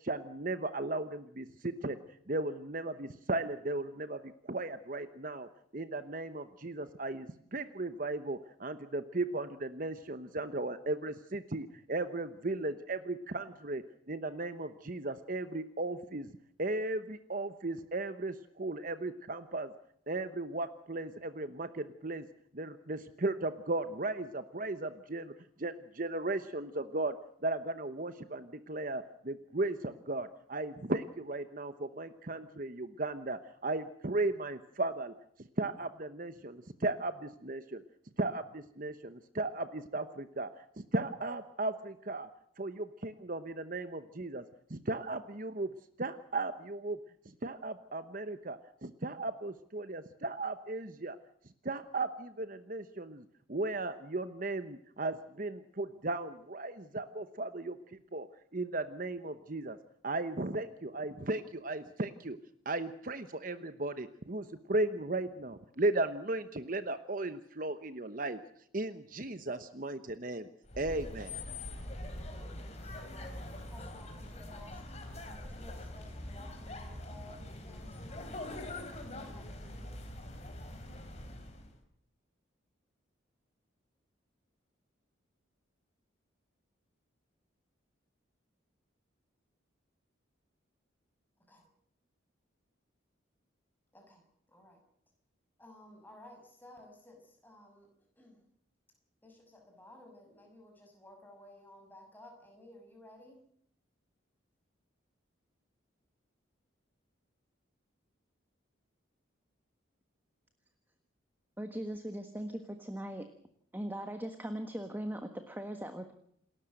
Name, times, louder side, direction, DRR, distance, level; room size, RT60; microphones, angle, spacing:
voice 1, 0.0-2.0 2.3-16.3 16.6-19.7 20.1-22.3 22.5-25.3 25.6-27.2 27.4-35.1 35.6-37.8 38.2-40.5 40.8-42.3 42.6-44.4 44.7-45.7 46.0-47.0 47.4-51.2 51.6-58.3 58.5-59.8 60.0-62.4 62.6-68.4 68.7-70.5 70.8-71.4, right 2 dB, 40° right, 11 dB, 1.0 m, -36 dB
sound 1, 70.6-81.8, left 1 dB, 35° left, 3.8 m, -44 dB
voice 2, 71.9-78.8 79.3-80.1 91.5-91.7 93.9-94.8 95.6-97.9 98.2-98.4 99.2-103.4, left 1 dB, 10° left, 2 dB, 6.2 m, -56 dB
voice 3, 111.6-113.2 113.7-116.1, right 1 dB, 10° right, 7 dB, 1.5 m, -39 dB
28.5 x 13.0 x 7.8 m, 0.67 s
head